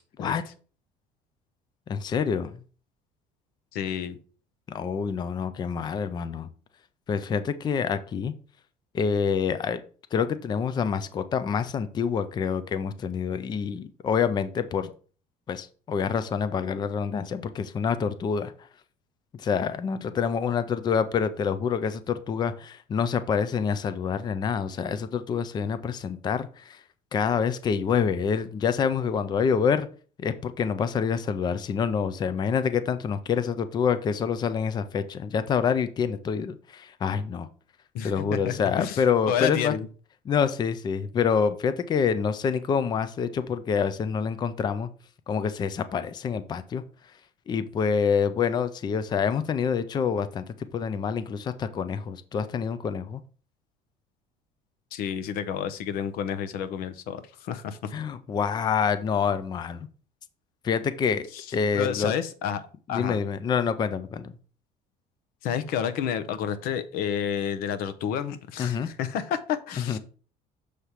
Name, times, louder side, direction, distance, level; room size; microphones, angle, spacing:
voice 1, 1.9-2.6 4.7-6.5 7.1-8.3 8.9-9.8 10.1-14.9 15.5-18.5 19.3-26.8 27.1-29.9 30.2-37.5 38.0-39.7 40.3-44.9 45.3-46.8 47.5-50.4 50.7-53.2 57.9-59.9 60.6-62.1 62.9-64.3 68.6-68.9 69.8-70.0, left 6 dB, 25° left, 0.5 m, -27 dB
voice 2, 3.7-4.2 37.9-39.0 39.3-39.9 54.9-57.9 61.3-61.4 61.7-63.2 65.4-70.0, left 8 dB, 65° left, 0.8 m, -30 dB
6.8 x 3.2 x 5.7 m
cardioid pair, 145°, 16 cm